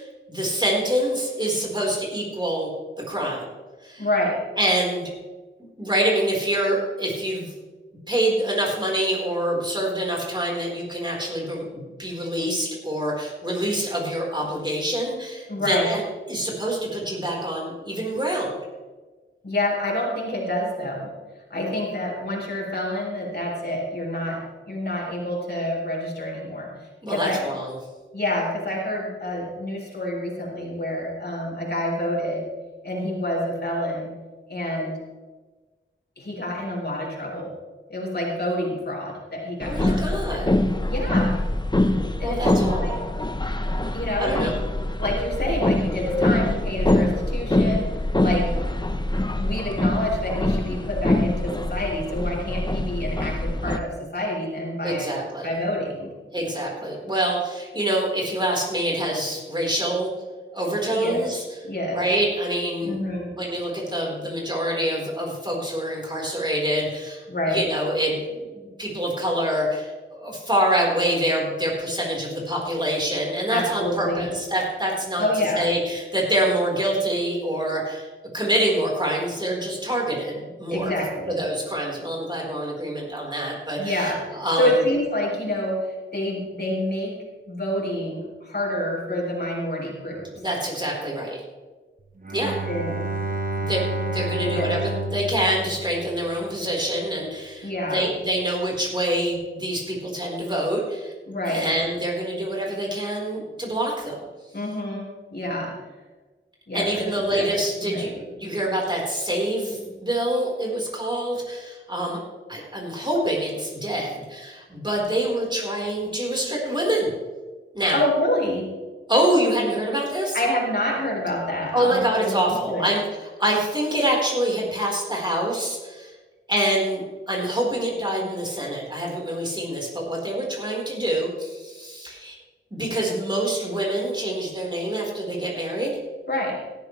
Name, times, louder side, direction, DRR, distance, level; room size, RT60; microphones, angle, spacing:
voice 1, 0.0-2.7 3.1-3.5 3.8-4.1 4.6-5.1 5.8-7.5 8.1-16.0 16.3-18.6 27.0-27.8 39.6-40.5 42.2-43.0 44.2-44.5 54.8-55.5 56.3-60.1 60.5-61.4 61.9-63.0 63.3-75.2 75.6-78.1 78.3-80.9 81.3-84.8 90.4-91.4 92.3-92.5 93.6-101.1 101.4-104.2 106.7-112.2 112.5-117.1 117.7-118.0 119.1-120.4 121.7-123.1 123.4-126.1 126.5-132.4 132.7-135.9, right 1 dB, 20° right, -3 dB, 4.4 m, -26 dB
voice 2, 4.0-4.4 15.5-15.9 19.4-21.1 21.5-27.4 28.1-32.5 32.8-34.1 34.5-35.0 36.2-37.5 37.9-40.4 40.9-41.4 42.2-43.0 43.9-44.5 45.0-47.9 48.2-48.5 49.4-55.1 55.4-56.1 61.0-61.2 61.6-62.0 62.8-63.3 67.3-67.6 73.5-74.3 75.2-75.7 80.7-81.4 83.8-85.9 86.1-87.2 87.5-90.3 92.7-93.1 94.4-94.7 97.6-98.0 101.3-101.7 104.5-105.0 105.3-105.7 106.7-107.5 107.8-108.1 117.9-118.7 120.3-122.9 136.3-136.6, left 1 dB, 55° left, -2 dB, 4.1 m, -27 dB
sound 1, 39.6-53.8, left 1 dB, 20° left, 0.9 m, -24 dB
Bowed string instrument, 92.2-96.6, right 2 dB, 45° right, 1.4 m, -30 dB
17.5 x 12.5 x 3.3 m, 1.3 s
wide cardioid pair, 65°, 21 cm